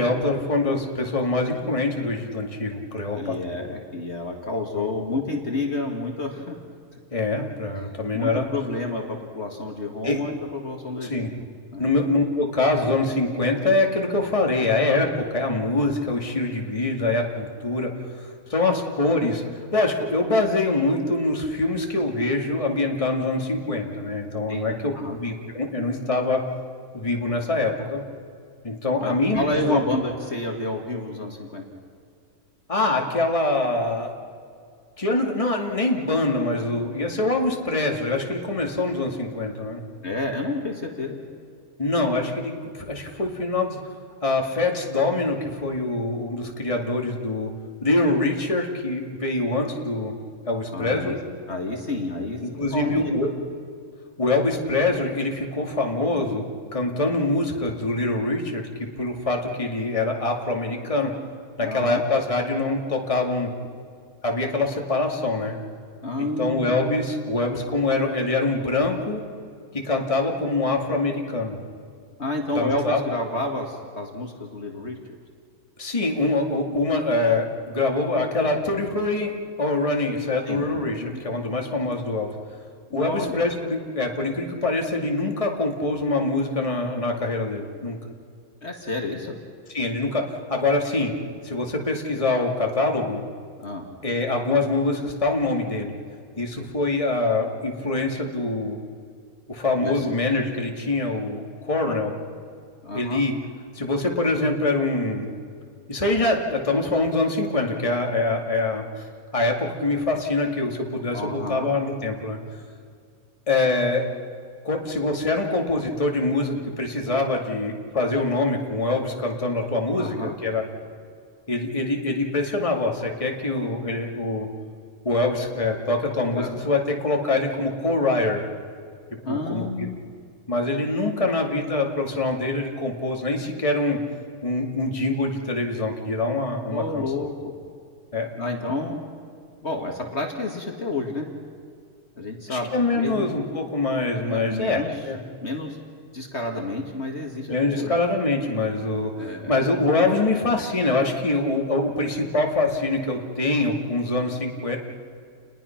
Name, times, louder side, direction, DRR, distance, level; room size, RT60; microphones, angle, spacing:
voice 1, 0.0-3.4 4.8-4.9 7.1-8.5 10.0-10.2 11.0-11.3 11.8-19.4 19.7-26.5 26.9-28.0 28.6-29.8 32.7-34.2 35.0-39.8 41.8-43.8 44.2-47.5 47.8-50.1 50.5-51.2 52.6-53.3 54.2-56.4 56.7-61.1 61.6-63.5 64.2-65.6 66.2-69.2 69.8-71.6 72.5-73.0 75.8-82.3 82.9-88.0 89.7-91.1 91.4-93.2 94.0-95.9 96.4-98.8 99.5-102.2 102.9-103.3 103.7-105.3 105.9-108.8 109.3-112.4 113.5-114.1 114.6-120.7 121.5-124.5 125.0-128.5 129.3-129.6 130.5-134.0 134.4-137.1 138.1-138.3 142.5-145.2 147.5-154.8, left 2 dB, 20° left, 2 dB, 2.3 m, -24 dB
voice 2, 3.1-6.6 7.8-11.3 11.7-11.9 24.5-25.2 29.0-31.7 40.0-41.2 50.7-51.2 51.5-53.1 61.6-62.0 66.0-67.3 72.2-75.0 80.5-80.7 81.0-81.2 82.9-83.4 88.6-89.4 93.6-93.9 99.8-100.1 102.8-103.2 111.1-111.7 120.0-120.3 126.3-126.5 129.2-130.1 136.7-137.6 138.4-139.0 139.6-141.3 142.2-143.3 144.2-145.1 145.4-145.8 146.1-148.0 149.2-149.6, left 2 dB, 45° left, 2 dB, 2.3 m, -30 dB
30.0 x 21.0 x 5.9 m, 2.3 s
omnidirectional pair, 1.5 m